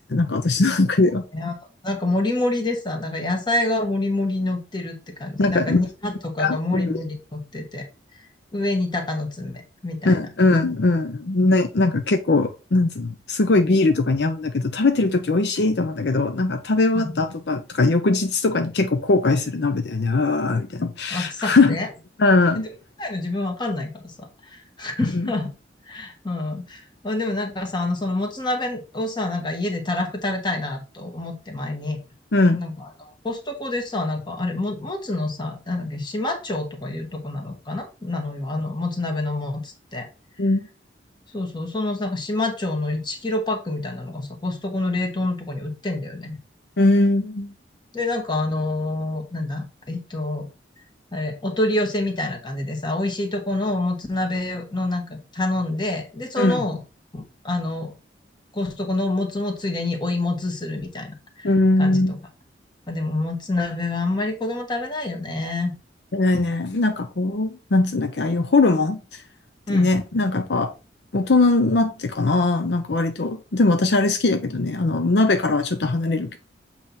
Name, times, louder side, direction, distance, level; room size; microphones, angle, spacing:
voice 1, 0.0-1.2 5.4-5.8 6.4-7.0 10.0-21.8 22.2-22.7 25.0-25.3 32.3-32.6 40.4-40.6 46.8-47.5 56.4-56.6 61.4-62.2 66.1-69.2 69.7-70.7 71.1-76.4, left 2 dB, 65° left, 0.6 m, -20 dB
voice 2, 1.8-7.8 8.5-10.2 16.9-17.1 21.1-21.9 23.0-25.5 25.9-32.0 32.5-40.1 41.3-46.4 47.9-50.5 51.1-56.8 57.1-57.9 58.5-61.5 61.8-62.2 62.9-65.7 69.7-69.9, left 2 dB, 25° left, 1.5 m, -27 dB
7.6 x 3.0 x 5.5 m
head